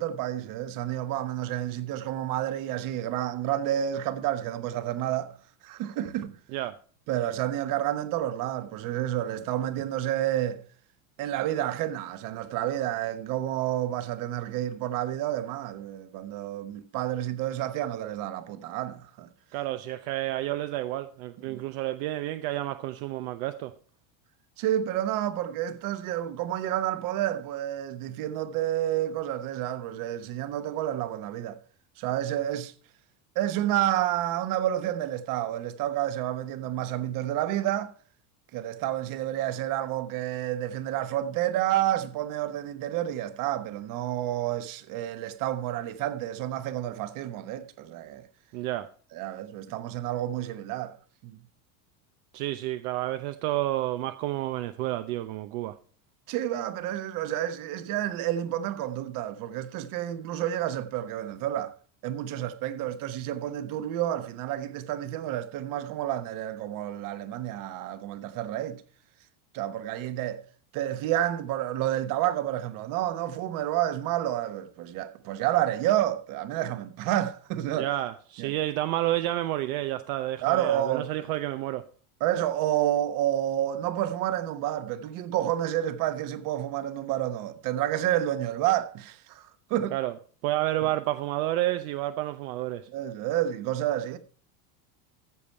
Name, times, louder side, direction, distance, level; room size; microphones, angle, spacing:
voice 1, 0.0-5.4 5.6-6.4 7.1-10.6 11.2-19.3 21.5-21.6 24.6-31.6 32.0-32.7 33.3-37.9 38.5-48.3 49.1-51.0 51.2-51.4 56.3-61.7 62.0-68.8 69.5-70.4 70.7-77.9 78.4-78.5 80.4-81.1 82.2-89.9 92.9-94.2, right 12 dB, 45° right, 1.2 m, -29 dB
voice 2, 19.5-23.7 48.5-48.9 52.3-55.8 77.8-81.8 89.9-90.1 90.4-92.9, right 15 dB, 60° right, 0.8 m, -30 dB
14.0 x 7.0 x 4.5 m
supercardioid pair, 150°, 45 cm